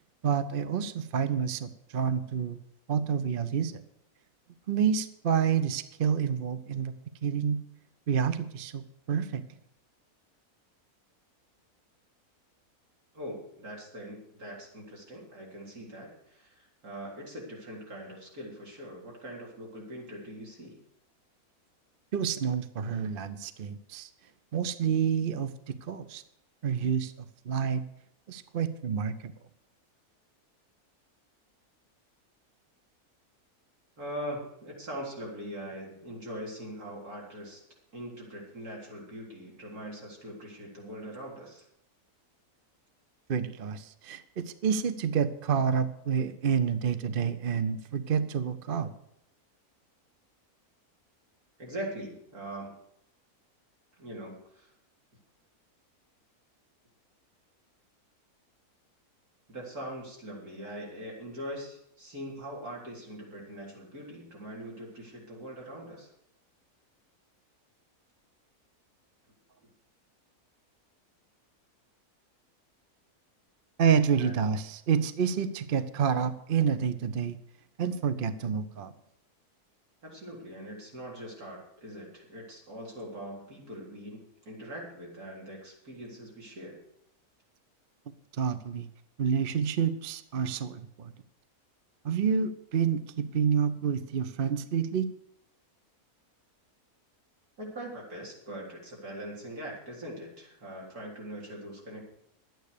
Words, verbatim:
But I also find myself drawn to photorealism, amazed by the skill involved in replicating reality so perfectly. Oh, that's the that's interesting. I can see that. Uh, it's a different kind of skill for sure. What kind of local painter do you see? She was known for her landscapes, mostly of the coast. Her use of light was quite remarkable. Uh, it sounds lovely. I enjoy seeing how artists interpret natural beauty. It reminds us to appreciate the world around us. Really does. It's easy to get caught up wi- in the day to day and forget to look up. Exactly. Uh, you know, that sounds lovely. I uh, enjoy s- seeing how artists interpret natural beauty. It reminds me to appreciate the world around us. It really does. It's easy to get caught up in the day to day and forget to look up. Absolutely. And it's not just art, is it? It's also about people we in- interact with and the experiences we share. Totally. Relationships are so important. Have you been keeping up with your friends lately? I try my best, but it's a balancing act, isn't it? Uh, trying to nurture those connections.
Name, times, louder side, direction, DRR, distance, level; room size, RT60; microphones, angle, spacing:
voice 1, 0.2-2.6 2.9-3.8 4.7-6.9 7.2-7.6 8.1-9.4 22.1-24.1 24.5-26.2 26.6-27.1 27.4-27.8 28.3-29.3 43.3-48.9 73.8-77.4 77.8-78.9 88.3-88.9 89.2-91.1 92.0-95.1, right 7 dB, 45° right, 12 dB, 0.8 m, -28 dB
voice 2, 13.1-20.8 34.0-37.6 37.9-41.7 51.6-52.8 54.0-54.7 59.5-66.1 74.2-74.4 80.0-86.8 97.6-102.0, right 1 dB, 80° right, -3 dB, 4.6 m, -42 dB
12.0 x 9.4 x 6.7 m, 0.78 s
omnidirectional pair, 1.6 m